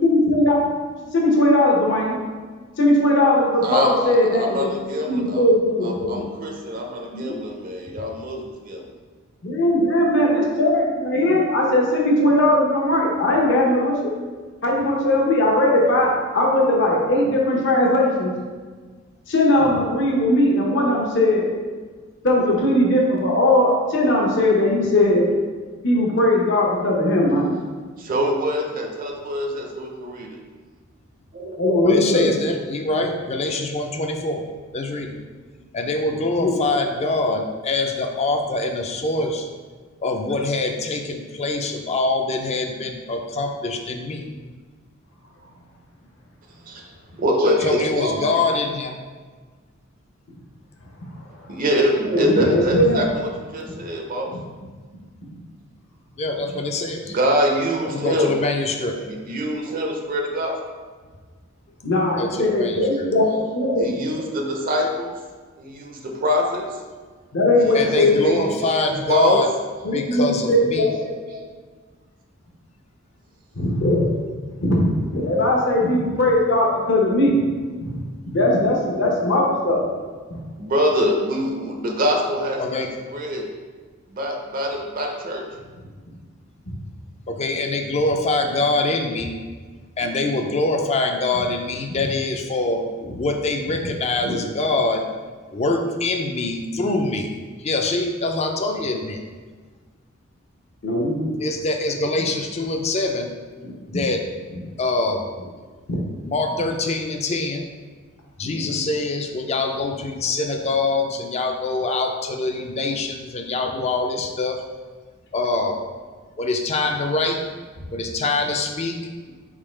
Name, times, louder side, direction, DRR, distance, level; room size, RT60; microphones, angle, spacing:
voice 1, 0.0-0.6 1.0-2.2 2.8-4.7 5.1-6.2 7.1-7.3 9.4-14.1 14.6-16.1 16.3-18.3 19.3-21.5 22.2-25.3 25.8-27.5 31.6-32.3 36.4-36.5 52.1-53.0 61.8-64.0 67.3-68.2 69.8-70.9 73.5-74.1 74.6-77.4 77.8-77.9 78.3-79.8 94.2-94.4 100.8-101.3 105.9-106.0 108.4-108.6, left 1 dB, 60° left, -2 dB, 0.9 m, -19 dB
voice 2, 3.1-5.4 5.8-8.9 9.6-10.3 28.0-30.4 31.3-31.6 46.6-48.4 51.5-54.3 56.9-58.4 58.7-58.8 59.1-60.6 62.9-65.1 65.6-66.8 67.5-69.4 69.9-70.1 70.7-71.4 80.6-83.5 84.1-85.5 88.1-88.6, equal, 45° right, 2 dB, 0.5 m, -25 dB
voice 3, 31.8-34.4 34.7-35.2 35.7-39.5 40.0-44.2 47.6-49.0 56.2-57.2 57.8-59.0 62.2-63.1 67.7-69.5 69.9-70.9 82.6-82.9 87.3-89.4 90.0-92.8 93.2-95.0 95.5-97.3 97.6-99.2 101.4-103.3 103.9-104.3 104.8-105.2 106.2-107.7 108.4-114.6 115.3-115.8 116.4-117.4 117.9-119.0, left 2 dB, 30° left, 4 dB, 0.4 m, -24 dB
4.5 x 3.7 x 3.2 m, 1.5 s
head